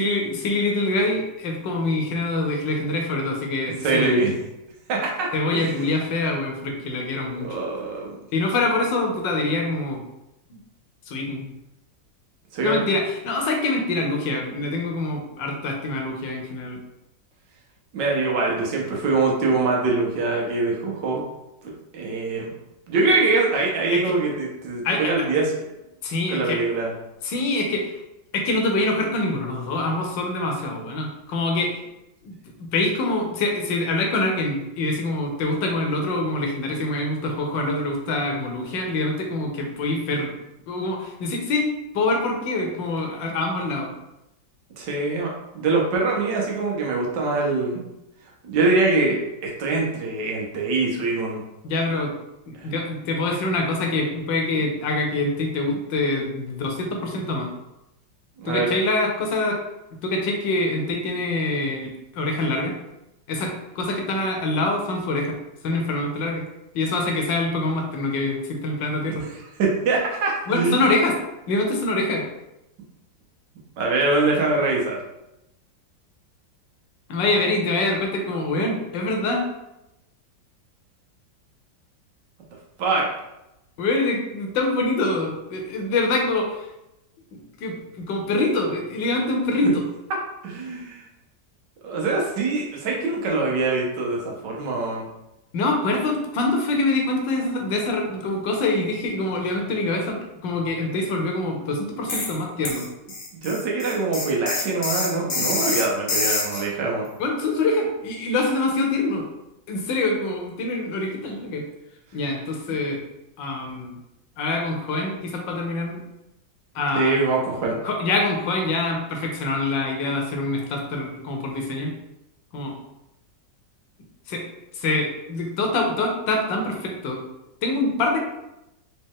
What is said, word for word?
Silly, Silly Little Guy es como mi género de legendario favorito, así que... Silly. Te voy a culiar fea, güey, porque la quiero mucho. Uh, si no fuera por eso, puta, diría como... Swing. ¿Sí? No, mentira. No, ¿sabes qué mentira, Lugia? Le tengo como harta estima a Lugia en general. Mira, igual, yo siempre fui como un tipo más de Lugia que de Jojo. Eh, yo creo que ahí, ahí es como que te, te, te pega el diez. Sí, es que... Sí, es que... Es que no te podías enojar con ninguno de los dos. Ambos son demasiado buenos. Como que... Veis como... Si, si habláis con alguien y decís como... Te gusta como el otro como legendario. Si a mí me gusta Jojo, al otro le gusta como Lugia. Literalmente como que podéis ver... Como decir, sí, puedo ver por qué, como a, a ambos lados. Sí, de los perros a mí así como que me gusta más el... Yo diría que estoy entre, entre I y Suicune. Ya, pero yo te puedo decir una cosa que puede que haga que a ti te guste doscientos por ciento más. ¿Tú cachai las cosas? ¿Tú cachai que en ti tiene orejas largas? Esas cosas que están al lado son sus orejas, son enfermamente largas. Y eso hace que sea el Pokémon más tierno que existe en el planeta Tierra. Bueno, son orejas. Literalmente son orejas. A ver, déjame revisar. Vaya a ver y te vayas a dar cuenta como, weón, es verdad. What the fuck? Weón, es tan bonito. Es de verdad como... Como perrito. Literalmente un perrito. O sea, sí. ¿Sabes que nunca lo había visto de esa forma? No me acuerdo cuándo fue que me di cuenta de esa, de esa como cosa y dije como literalmente en mi cabeza como que el Tails volvió como doscientos por ciento más tierno. Yo sé que era como pelaje nomás, no, no me había dado que era como oreja. Bueno, son sus orejas y, y lo hacen demasiado tierno. En serio, como tienen orejitas. Okay. Ya, entonces, um, ahora con Joven, quizás para terminar. Uh, sí, vamos con Joven. Ya con Joven ya perfeccionaron la idea de hacer un starter como por diseño. Como... Se, se, todo, está, todo está tan perfecto. Tengo un par de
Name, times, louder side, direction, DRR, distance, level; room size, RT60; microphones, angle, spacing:
voice 1, 0.0-4.2 5.3-7.6 8.3-10.0 10.5-10.6 11.1-11.5 12.6-16.8 23.9-24.1 24.8-25.1 26.0-26.6 27.2-28.0 28.3-31.8 32.2-40.3 40.7-41.7 41.9-43.9 51.6-52.1 52.5-57.5 58.4-59.6 60.0-62.8 63.3-65.3 65.6-66.4 66.7-69.2 70.5-71.2 71.5-72.2 77.1-79.5 83.8-86.7 87.3-89.8 95.5-102.9 107.2-109.3 109.7-111.6 112.1-113.0 113.4-114.0 114.4-116.0 116.7-117.1 117.8-121.9 122.5-122.7 124.3-124.4 124.7-127.2 127.6-128.2, left 2 dB, 80° left, 2 dB, 1.5 m, -25 dB
voice 2, 3.8-4.3 4.9-5.8 7.4-8.1 12.5-12.9 17.9-21.2 21.6-22.5 22.9-25.5 26.3-26.9 44.8-47.8 48.4-51.4 52.6-52.7 58.4-58.7 69.1-69.2 69.6-70.8 73.8-75.0 82.8-83.0 90.4-91.0 91.8-95.0 103.4-107.1 116.9-117.8, right 3 dB, 75° right, -2 dB, 1.6 m, -23 dB
sound 1, 102.1-102.4 102.6-106.6, left 3 dB, 55° left, 0.6 m, -26 dB
4.2 x 3.1 x 3.6 m, 0.91 s
omnidirectional pair, 2.0 m